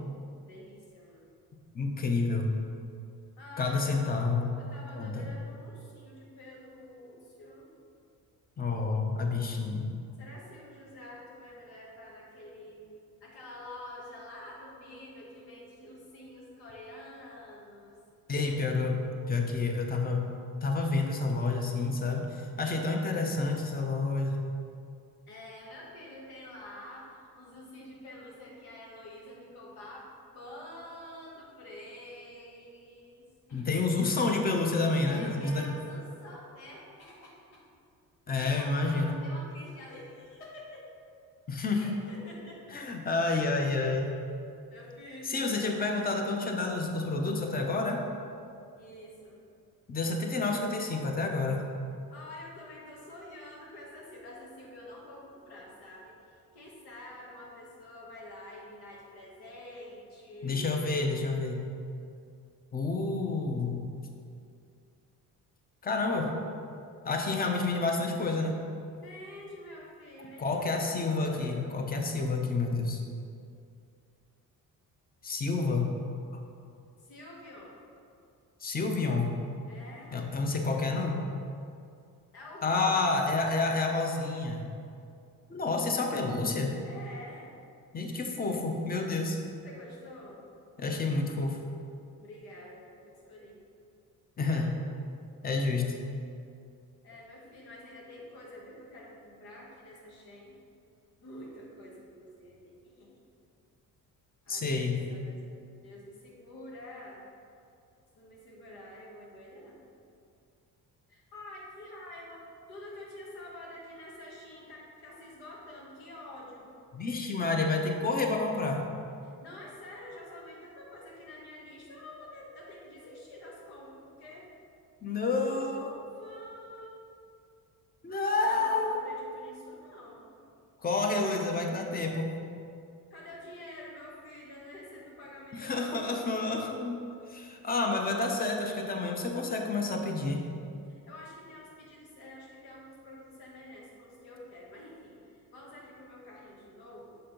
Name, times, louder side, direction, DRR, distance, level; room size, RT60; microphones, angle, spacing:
voice 1, 0.4-1.3 3.4-4.1 4.6-7.7 10.2-12.8 13.2-17.9 25.3-33.8 35.0-37.6 38.3-40.9 41.7-42.6 44.7-45.7 48.8-49.4 52.1-60.8 69.0-71.7 77.0-77.7 79.7-80.3 82.3-83.5 86.8-87.5 89.6-90.4 92.2-93.6 97.0-100.6 101.2-103.1 104.4-105.5 105.8-107.2 108.1-109.8 111.1-116.7 119.2-124.5 125.4-125.8 126.1-127.0 128.1-128.2 128.5-130.3 133.1-136.2 140.9-147.2, left 1 dB, 90° left, -3 dB, 1.5 m, -48 dB
voice 2, 1.7-2.5 3.6-4.5 4.9-5.3 8.6-9.9 18.3-19.0 19.3-20.3 20.6-24.4 33.5-35.7 38.3-39.2 41.5-41.8 42.7-44.1 45.3-48.0 49.9-51.7 60.4-61.6 62.7-63.8 65.8-66.3 67.0-68.6 70.4-73.0 75.2-75.9 76.3-76.4 78.6-79.3 80.1-81.2 82.6-84.6 85.5-86.7 87.9-89.4 90.8-91.6 94.4-94.7 95.4-96.0 104.5-105.0 116.9-118.8 125.0-126.0 128.0-129.1 130.8-132.3 135.5-137.0 137.3-140.4, left 3 dB, 25° left, 2 dB, 0.7 m, -29 dB
6.6 x 4.3 x 3.8 m, 2.4 s
cardioid pair, 105°, 37 cm